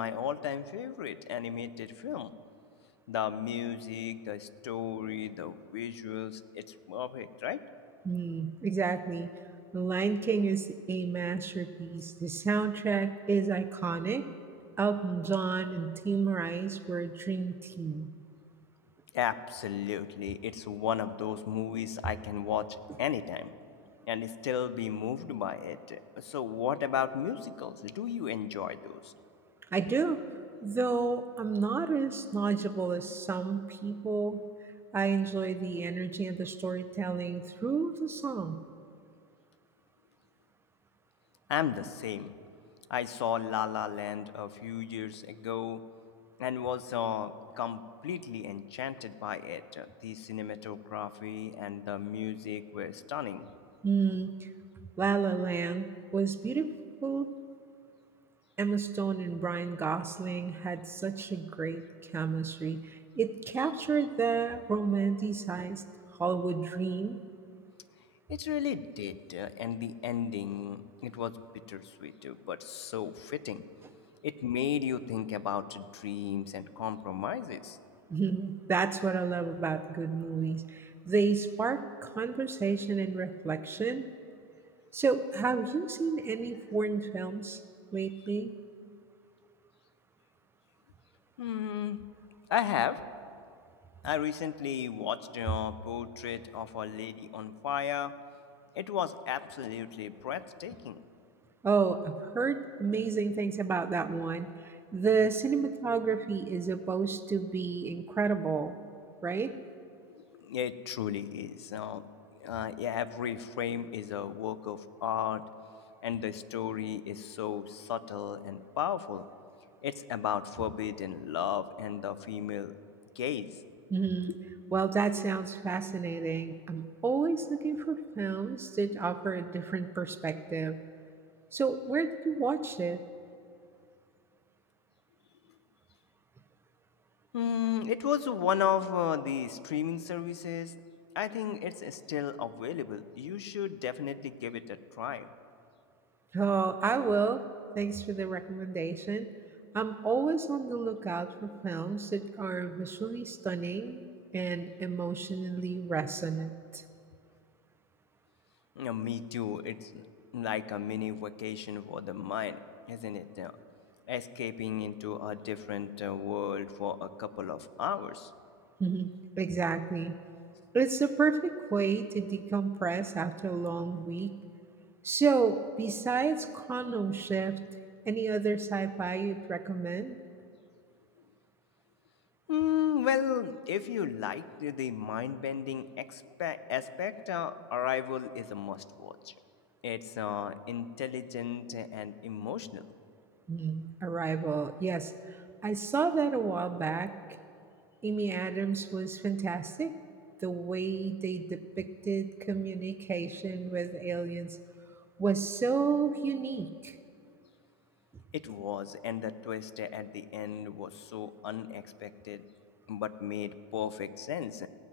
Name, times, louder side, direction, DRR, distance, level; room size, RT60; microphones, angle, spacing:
voice 1, 0.0-2.3 3.1-7.6 19.1-23.5 24.1-29.1 41.5-42.3 42.9-45.8 46.4-53.5 68.3-71.3 71.7-73.6 74.2-77.8 91.4-92.0 92.5-93.0 94.0-98.1 98.7-101.0 110.1-112.0 112.4-115.4 116.0-119.2 119.8-122.7 123.2-123.6 137.3-140.7 141.2-145.3 158.8-160.0 160.3-162.6 162.9-163.5 164.1-168.3 182.5-189.3 189.8-192.8 208.3-212.4 212.9-214.7, left 9 dB, 85° left, 15 dB, 0.6 m, -34 dB
voice 2, 8.0-9.3 9.7-14.2 14.8-18.1 29.7-30.2 30.6-34.4 34.9-38.6 53.8-54.5 55.0-55.9 56.1-56.7 57.0-57.3 58.6-65.8 66.2-67.2 78.1-84.1 84.9-87.6 87.9-88.5 101.6-108.8 109.2-109.5 123.9-124.3 124.7-130.8 131.5-133.0 146.3-147.4 147.7-149.3 149.7-154.0 154.3-156.8 168.8-169.1 169.4-170.1 170.7-174.4 175.0-177.6 178.1-180.2 193.5-197.1 198.0-199.9 200.4-204.6 205.2-207.0, right 5 dB, 15° right, 11 dB, 0.7 m, -31 dB
17.5 x 7.4 x 6.1 m, 2.4 s
hypercardioid pair, 105°, 14 cm